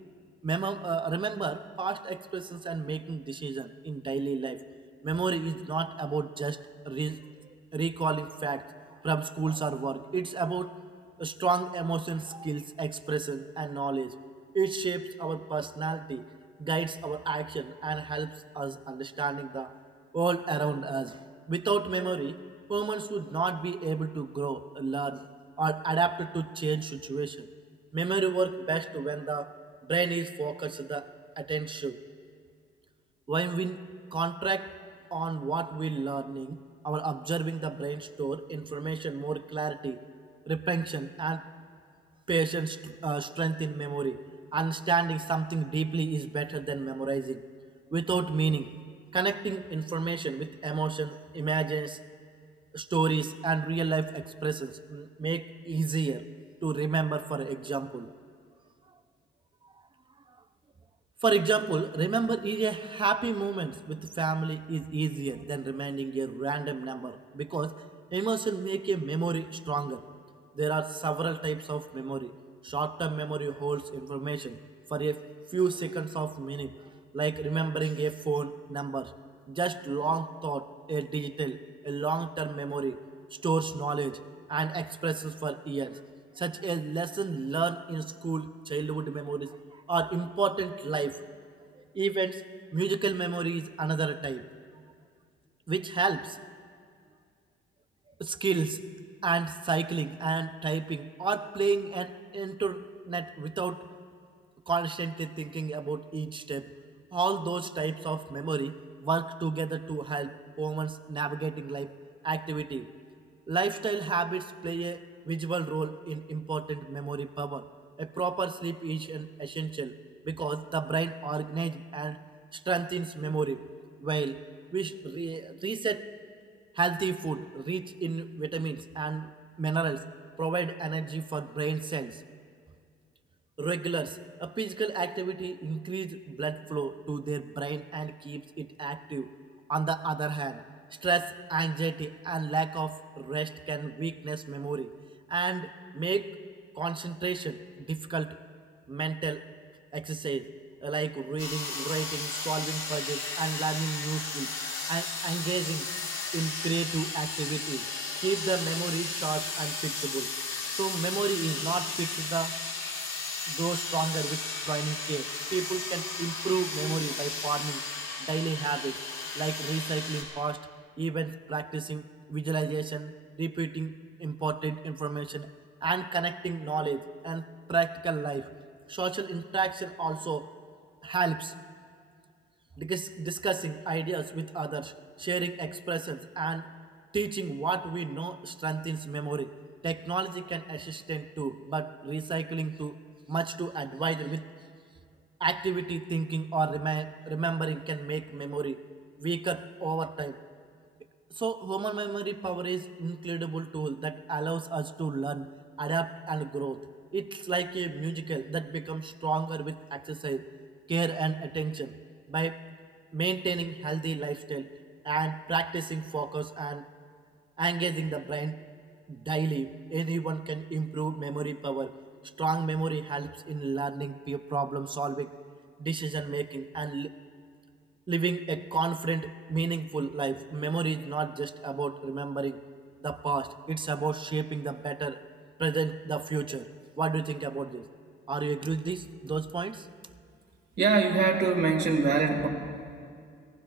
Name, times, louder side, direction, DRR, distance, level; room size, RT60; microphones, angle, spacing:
voice 1, 0.4-4.6 5.0-7.3 7.7-8.7 9.0-10.7 11.2-14.2 14.5-16.3 16.6-19.7 20.1-21.2 21.5-22.4 22.7-25.2 25.6-27.5 27.9-29.5 29.8-31.1 31.4-32.0 33.3-33.8 34.1-34.7 35.1-36.6 36.8-40.0 40.5-41.4 42.3-44.2 44.5-47.4 47.9-48.7 49.1-52.0 52.7-56.2 56.6-58.1 61.2-67.8 68.1-70.0 70.5-72.3 72.6-74.6 74.9-75.2 75.5-79.1 79.5-81.6 81.8-83.0 83.4-84.2 84.5-86.0 86.4-91.2 91.9-92.4 92.7-94.5 95.7-96.4 98.2-98.8 99.2-103.8 104.7-106.7 107.1-111.9 112.2-112.9 113.5-117.7 118.0-119.9 120.3-122.2 122.5-123.6 124.0-124.4 124.7-126.1 126.7-129.3 129.6-130.1 130.4-132.2 133.6-139.3 139.7-140.6 141.0-144.9 145.3-146.3 146.8-147.6 147.9-148.4 148.9-149.4 149.9-150.5 150.8-154.5 154.9-155.9 156.3-157.9 158.2-160.3 160.8-162.6 163.5-167.8 168.2-169.0 169.3-170.7 171.0-173.9 174.2-175.5 175.8-178.5 178.9-180.5 181.0-181.5 182.8-186.7 187.1-189.5 189.8-193.0 193.3-194.5 195.4-198.8 199.2-200.4 201.4-205.5 205.8-206.8 207.1-210.5 210.9-211.9 212.3-212.6 213.1-214.7 215.0-216.8 217.6-218.6 219.1-221.9 222.4-225.3 225.8-227.1 228.1-232.6 233.0-235.2 235.6-236.7 237.0-237.8 238.3-239.9, right 4 dB, 25° right, 11 dB, 0.6 m, -31 dB
sound 1, 151.4-170.2, left 4 dB, 75° left, 4.7 m, -35 dB
voice 2, 240.8-242.5, right 4 dB, 55° right, 4 dB, 1.9 m, -24 dB
27.5 x 18.5 x 2.5 m, 2.2 s
cardioid pair, 90°, 20 cm